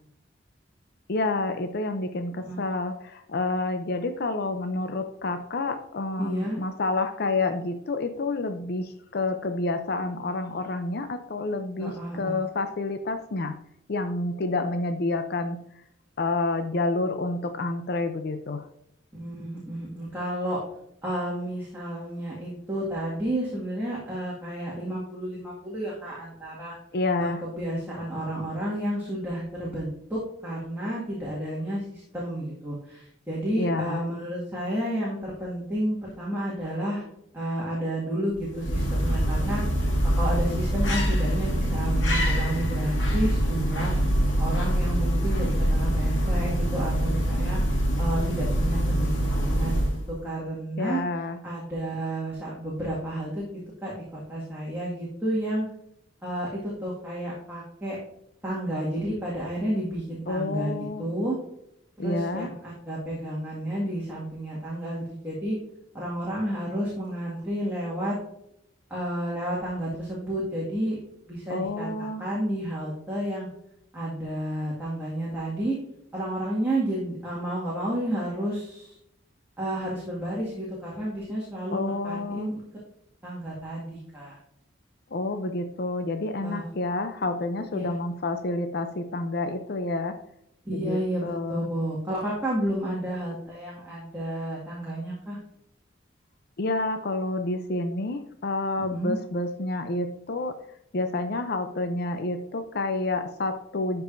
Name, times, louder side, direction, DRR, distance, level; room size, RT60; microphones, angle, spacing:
voice 1, 1.1-13.6 13.9-15.6 16.2-18.7 26.9-27.4 33.6-34.0 50.8-51.4 60.3-61.1 62.0-62.5 71.5-72.2 81.7-82.5 85.1-90.2 90.7-91.7 96.6-100.5 100.9-104.0, left 2 dB, 55° left, 7 dB, 0.5 m, -29 dB
voice 2, 6.2-6.6 11.8-12.4 19.1-20.6 21.0-26.7 27.2-37.0 37.3-43.9 44.4-47.6 48.0-49.9 50.2-51.0 51.4-53.4 53.8-55.7 56.2-58.0 58.4-60.7 61.0-61.4 62.0-65.6 65.9-68.2 68.9-71.0 71.3-73.5 73.9-75.8 76.1-79.0 79.6-82.6 83.2-84.4 86.4-86.7 87.7-87.9 90.7-95.4 98.9-99.2, right 1 dB, 10° right, -7 dB, 1.9 m, -31 dB
sound 1, 38.3-50.2, equal, 85° left, 2.2 m, -24 dB
12.0 x 4.7 x 2.6 m, 0.76 s
head